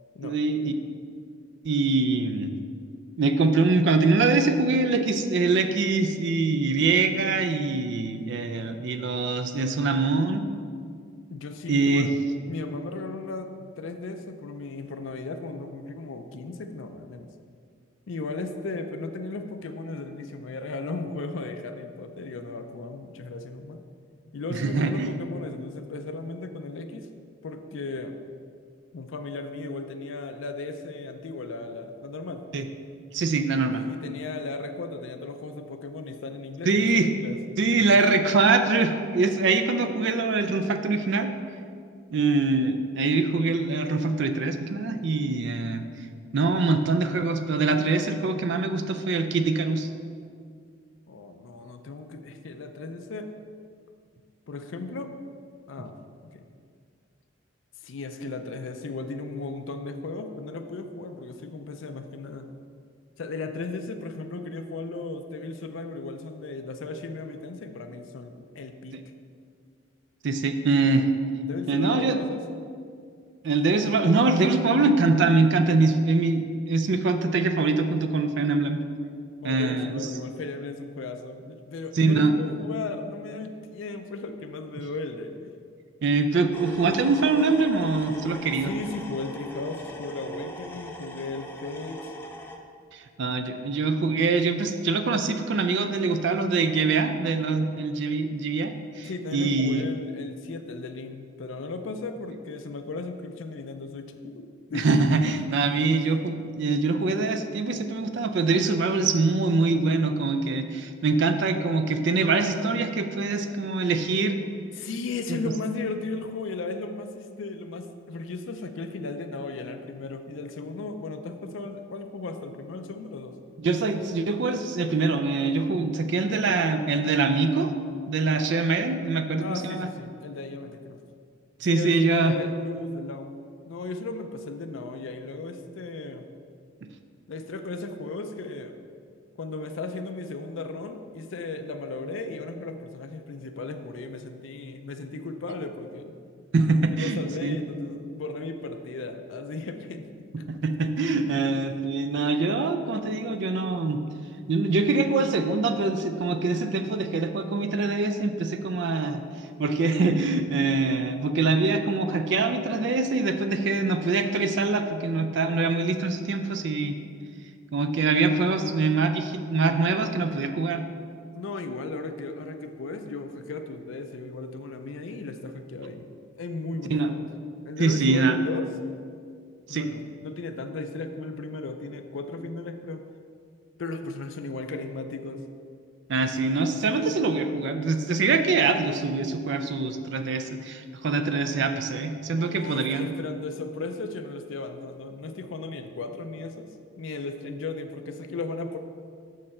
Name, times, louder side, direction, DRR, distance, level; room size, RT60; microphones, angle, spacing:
voice 1, 0.2-0.7 1.6-2.5 3.2-10.4 11.7-12.1 24.5-25.1 32.5-32.7 33.1-33.8 36.7-37.1 37.6-41.3 42.1-45.8 46.3-49.9 68.9-69.0 70.2-71.1 71.7-72.2 73.4-78.8 79.4-80.0 82.0-82.3 86.0-88.7 92.9-99.9 104.7-114.4 115.3-115.4 123.6-127.7 128.1-129.9 131.6-132.4 146.5-147.6 150.5-154.0 154.5-159.2 159.6-167.0 167.7-170.8 176.9-177.1 177.8-178.4 179.7-179.9 186.1-193.1, right 3 dB, 60° right, 8 dB, 0.4 m, -24 dB
voice 2, 11.3-12.1 12.5-17.3 18.1-23.8 24.3-27.1 27.4-28.2 28.9-32.4 33.4-37.4 37.7-37.9 51.1-53.3 54.5-55.1 55.7-55.9 56.2-56.4 57.8-62.5 63.2-69.0 71.4-72.4 79.4-85.5 88.6-92.1 99.0-104.9 114.8-123.4 129.4-131.0 131.6-133.4 133.6-136.3 137.3-138.7 139.4-146.1 146.9-150.1 171.3-176.1 176.4-177.3 177.6-178.7 179.7-183.0 183.8-185.4 192.4-196.7 197.0-198.8, left 3 dB, 70° left, 7 dB, 0.4 m, -35 dB
sound 1, 86.5-92.6, equal, 10° left, 0.5 m, -41 dB
6.6 x 6.4 x 4.3 m, 2.2 s
head